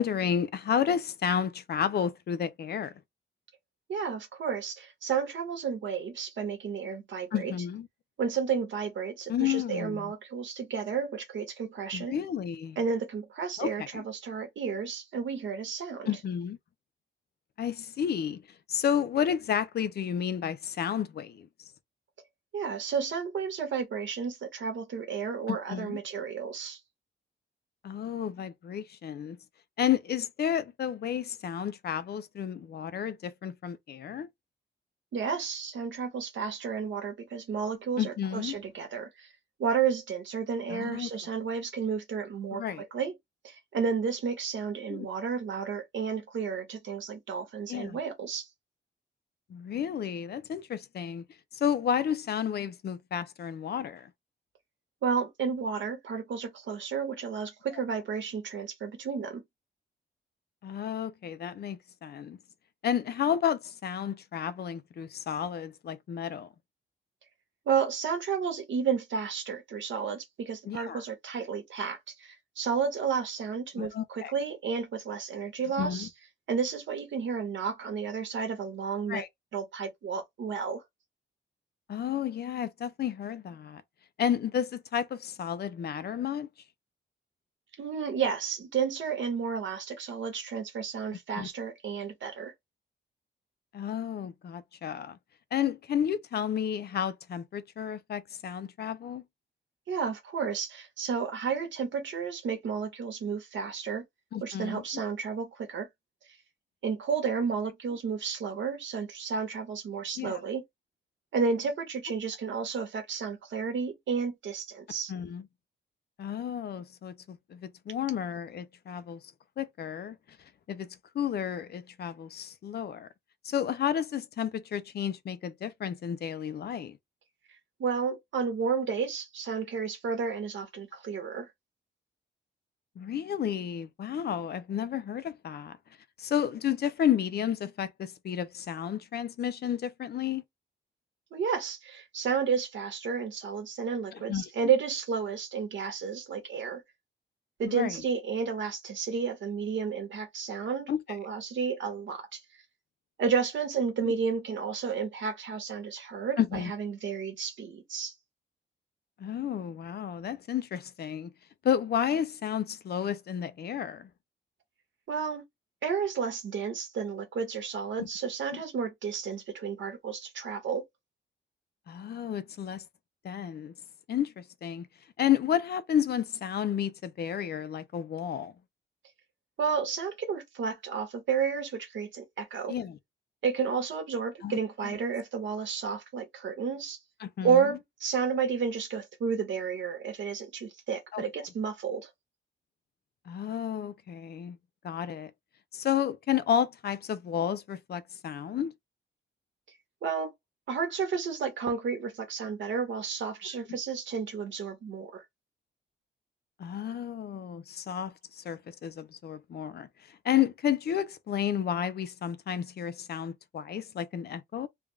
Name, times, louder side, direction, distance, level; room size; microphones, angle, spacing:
voice 1, 0.0-2.9 7.3-7.9 9.3-10.1 11.9-12.8 13.6-14.0 16.1-16.6 17.6-18.4 18.7-21.5 25.5-26.0 27.8-29.4 29.8-34.3 38.0-38.6 40.7-41.1 42.5-42.8 44.9-45.1 47.7-48.0 49.5-51.2 51.5-54.1 60.6-62.4 62.8-66.5 70.7-71.0 73.8-74.3 75.8-76.1 79.1-79.3 81.9-83.8 84.2-86.5 91.3-91.5 93.7-95.2 95.5-99.2 104.3-104.8 110.2-110.4 115.1-115.4 116.2-119.2 119.6-120.2 120.7-120.9 121.1-123.1 123.4-127.0 133.0-135.8 136.2-140.4 144.3-144.4 147.7-148.0 150.9-151.0 154.0-154.1 156.4-156.7 159.2-161.3 161.6-164.1 168.0-168.1 168.5-168.6 171.9-172.8 173.2-173.7 174.1-174.9 175.2-178.5 182.7-183.0 184.4-184.6 184.8-184.9 187.2-187.8 191.1-191.2 193.3-194.6 194.8-195.3 195.7-198.7 206.6-209.9 210.2-214.7, left 9 dB, 55° left, 0.5 m, -31 dB
voice 2, 3.9-7.5 8.2-12.2 12.8-16.1 22.5-26.8 35.1-39.3 39.6-42.6 42.9-43.1 43.4-48.5 55.0-59.4 67.7-76.1 76.5-79.2 79.5-80.8 87.8-92.5 99.9-104.0 104.4-105.9 106.8-110.6 111.3-115.1 127.8-131.5 141.3-146.8 147.6-152.4 153.2-158.1 165.1-165.4 165.8-170.8 179.6-182.7 183.4-187.0 187.4-192.1 200.0-200.3 200.7-205.2, right 6 dB, 75° right, 1.4 m, -31 dB
3.4 x 2.4 x 3.4 m
wide cardioid pair, 155°, 19 cm